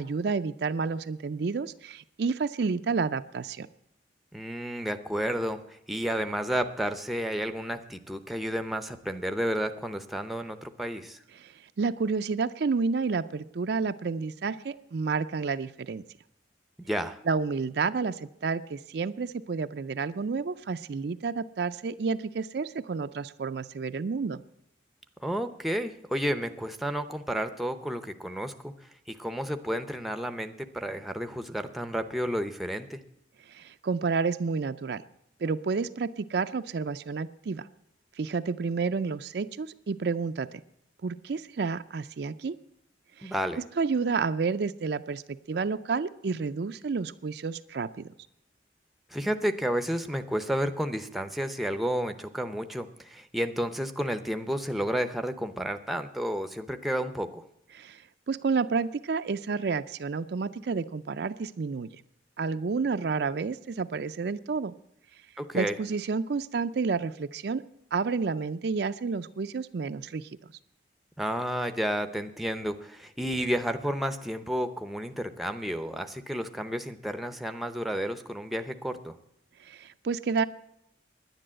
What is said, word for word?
ayuda a evitar malos entendidos y facilita la adaptación. Mm, de acuerdo. Y además de adaptarse, ¿hay alguna actitud que ayude más a aprender de verdad cuando estando en otro país? La curiosidad genuina y la apertura al aprendizaje marcan la diferencia. Ya. La humildad al aceptar que siempre se puede aprender algo nuevo facilita adaptarse y enriquecerse con otras formas de ver el mundo. Ok. Oye, me cuesta no comparar todo con lo que conozco. ¿Y cómo se puede entrenar la mente para dejar de juzgar tan rápido lo diferente? Comparar es muy natural, pero puedes practicar la observación activa. Fíjate primero en los hechos y pregúntate, ¿por qué será así aquí? Vale. Esto ayuda a ver desde la perspectiva local y reduce los juicios rápidos. Fíjate que a veces me cuesta ver con distancia si algo me choca mucho, y entonces con el tiempo se logra dejar de comparar tanto o siempre queda un poco. Pues con la práctica esa reacción automática de comparar disminuye. Alguna rara vez desaparece del todo. Ok. La exposición constante y la reflexión abren la mente y hacen los juicios menos rígidos. Ah, ya te entiendo. Y viajar por más tiempo como un intercambio hace que los cambios internos sean más duraderos con un viaje corto. Pues quedar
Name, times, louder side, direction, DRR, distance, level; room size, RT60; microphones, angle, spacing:
voice 1, 0.0-3.7 11.4-16.0 17.3-24.4 33.5-35.0 35.4-37.7 38.2-40.5 41.0-42.6 43.2-43.3 43.8-48.1 57.7-58.0 58.3-61.9 62.4-64.7 65.5-67.6 67.9-70.3 79.6-80.5, right 4 dB, 60° right, 11 dB, 0.4 m, -30 dB
voice 2, 4.3-11.2 16.8-17.2 25.2-28.7 29.1-33.0 43.2-43.6 49.1-57.4 65.4-65.8 71.2-79.1, equal, ahead, 8 dB, 0.6 m, -31 dB
10.0 x 10.0 x 7.5 m, 0.79 s
head